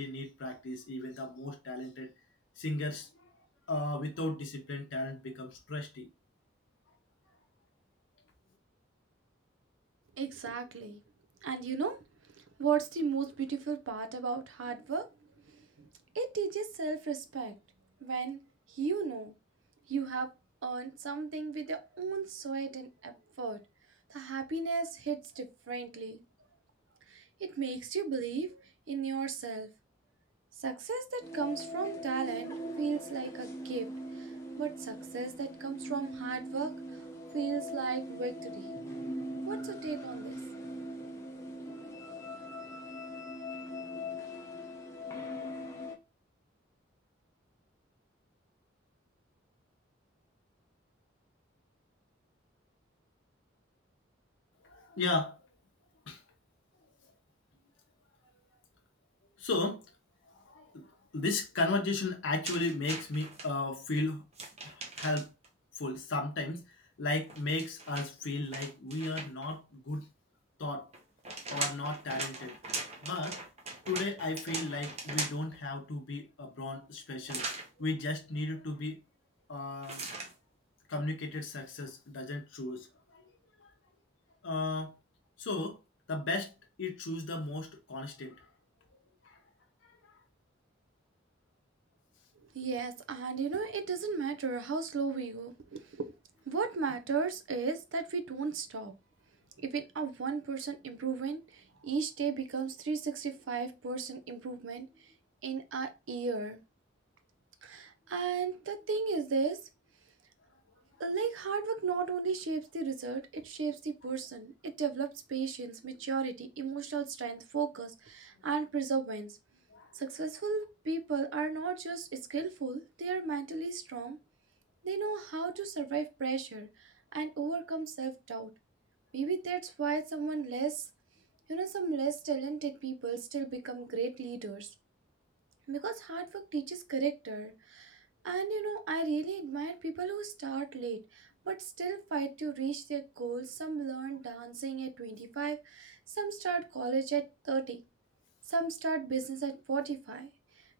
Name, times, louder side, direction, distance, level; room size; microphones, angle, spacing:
voice 1, 0.0-2.1 2.6-3.3 3.7-6.1 54.6-55.4 56.1-56.2 59.4-59.8 60.3-64.2 64.6-65.3 65.8-70.1 70.6-70.9 71.5-72.6 73.0-73.4 73.9-77.5 77.8-79.0 79.5-80.1 80.9-82.9 83.1-83.2 83.6-83.7 84.4-85.0 85.4-85.8 86.1-86.5 86.8-88.5 89.2-89.4 89.8-89.9 119.7-119.9, left 2 dB, 70° left, 0.7 m, -35 dB
voice 2, 10.2-11.0 11.4-12.0 12.6-15.1 15.5-15.9 16.1-17.5 18.0-18.4 18.7-19.3 19.9-20.3 20.6-23.6 24.1-26.2 27.1-28.6 28.9-29.7 30.6-33.9 34.1-36.7 37.3-38.8 39.5-40.3 92.4-96.1 96.5-98.9 99.6-104.9 105.4-106.6 107.6-109.6 111.0-119.4 119.9-124.2 124.8-128.5 129.1-130.9 131.5-134.7 135.7-138.0 138.2-147.8 148.5-150.3, right 5 dB, 80° right, 0.6 m, -35 dB
sound 1, 31.2-46.0, equal, 15° left, 0.7 m, -41 dB
sound 2, 62.4-63.5 64.3-65.5 67.3-69.5 70.9-75.6 77.3-77.7 79.8-80.3, right 3 dB, 35° right, 0.8 m, -40 dB
3.6 x 3.0 x 2.8 m
head